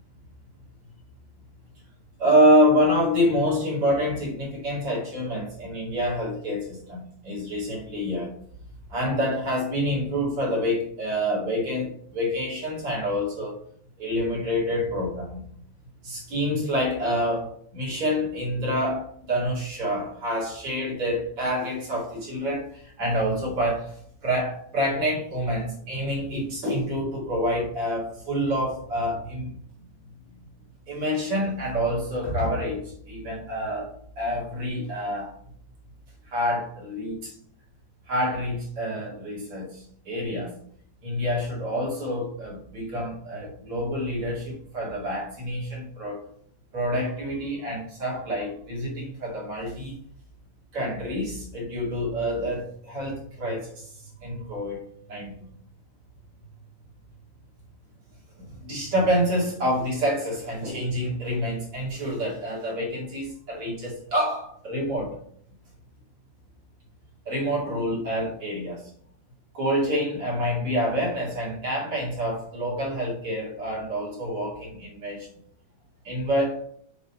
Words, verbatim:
Uh, one of the most important significant achievements in India healthcare system is recently year, and that has been improved for the vac- uh, vaca- vacations and also illuminated program. Schemes like uh, Mission Indra Danusha has shared the targets of the children and also by pre- pregnant women, aiming its into to provide a full of uh, im- immersion and also coverage, even uh, every uh, hard reach hard reach uh, research areas. India should also uh, become a global leadership for the vaccination pro- productivity and supply, visiting for the multi countries due to uh, the health crisis in COVID nineteen. Disturbances of the success and changing remains ensure that uh, the vacancies reaches oh, remote remote rural areas. Cold chain uh, might be awareness and campaigns of local healthcare and also walking invasion.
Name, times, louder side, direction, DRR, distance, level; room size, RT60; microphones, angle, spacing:
voice 1, 2.2-8.3 8.9-13.6 14.0-15.4 16.0-29.6 30.9-35.3 36.3-37.4 38.1-40.5 41.0-46.3 46.7-50.0 50.7-54.8 55.1-55.5 58.4-65.2 67.2-68.9 69.5-75.3 76.0-76.6, equal, 40° right, -6 dB, 2.9 m, -27 dB
7.2 x 4.0 x 5.5 m, 0.64 s
omnidirectional pair, 4.4 m